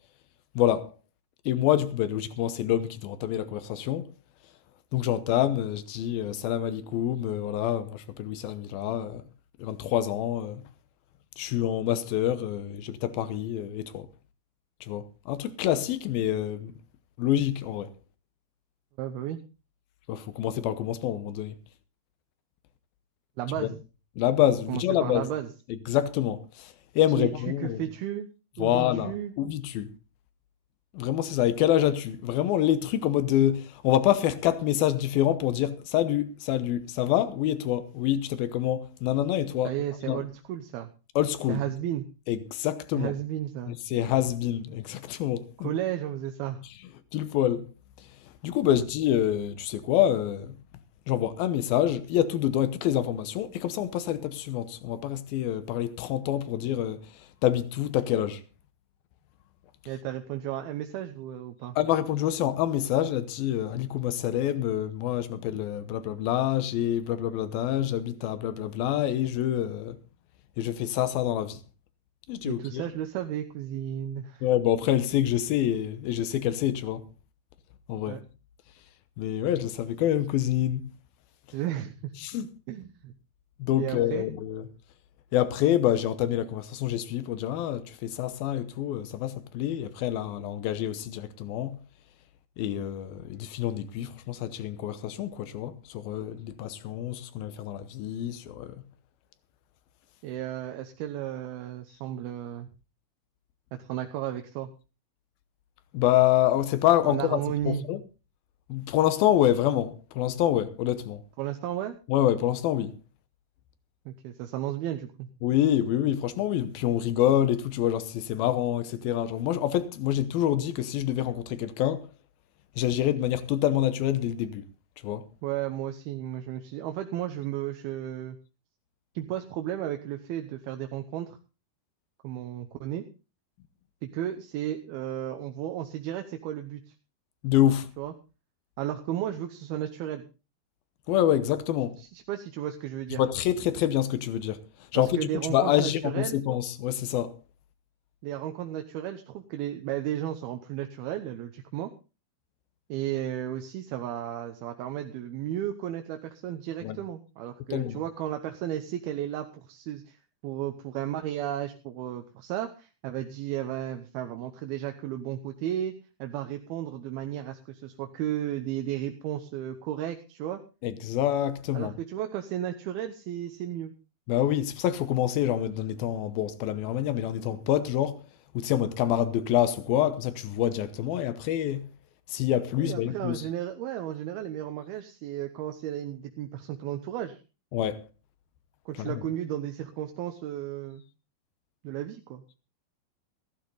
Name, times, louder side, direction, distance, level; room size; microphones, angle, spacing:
voice 1, 0.6-0.9 1.5-4.1 4.9-9.2 9.6-10.6 11.4-14.1 14.9-16.7 17.2-17.9 20.1-21.6 23.6-23.7 24.2-25.3 25.9-27.8 28.6-29.9 30.9-39.7 40.1-40.2 41.2-41.6 42.3-43.1 43.7-45.7 47.1-47.7 48.4-50.6 51.1-57.0 57.4-58.4 61.8-70.0 70.6-71.6 72.3-72.8 74.4-77.0 77.9-78.2 79.2-80.9 82.2-82.5 83.6-84.7 85.3-91.8 92.6-98.8 105.9-108.0 108.7-111.2 112.1-113.0 115.4-122.1 122.8-124.7 125.0-125.3 137.4-137.9 141.1-142.0 143.2-144.6 144.9-147.3 156.8-157.0 157.7-158.0 170.8-171.9 174.3-178.2 178.5-181.9 182.3-183.4 187.7-188.0 189.0-189.2, left 12 dB, 75° left, 2.8 m, -26 dB
voice 2, 19.0-19.4 23.4-23.8 24.7-25.5 27.1-28.3 28.6-29.3 39.6-40.9 41.5-42.0 42.9-43.8 45.6-46.6 59.9-61.8 72.4-74.5 78.1-78.2 81.5-82.1 82.7-83.1 83.8-84.3 100.2-102.7 103.7-104.7 107.0-107.9 111.4-112.0 114.1-115.3 125.4-128.4 129.1-131.4 132.2-133.1 134.0-136.8 138.0-138.1 138.8-140.2 142.0-143.2 144.9-146.4 148.2-151.9 152.9-170.6 171.7-173.9 182.8-187.4 188.9-191.0 191.8-192.4, right 12 dB, 85° right, 2.9 m, -34 dB
15.0 x 13.0 x 3.9 m
omnidirectional pair, 4.4 m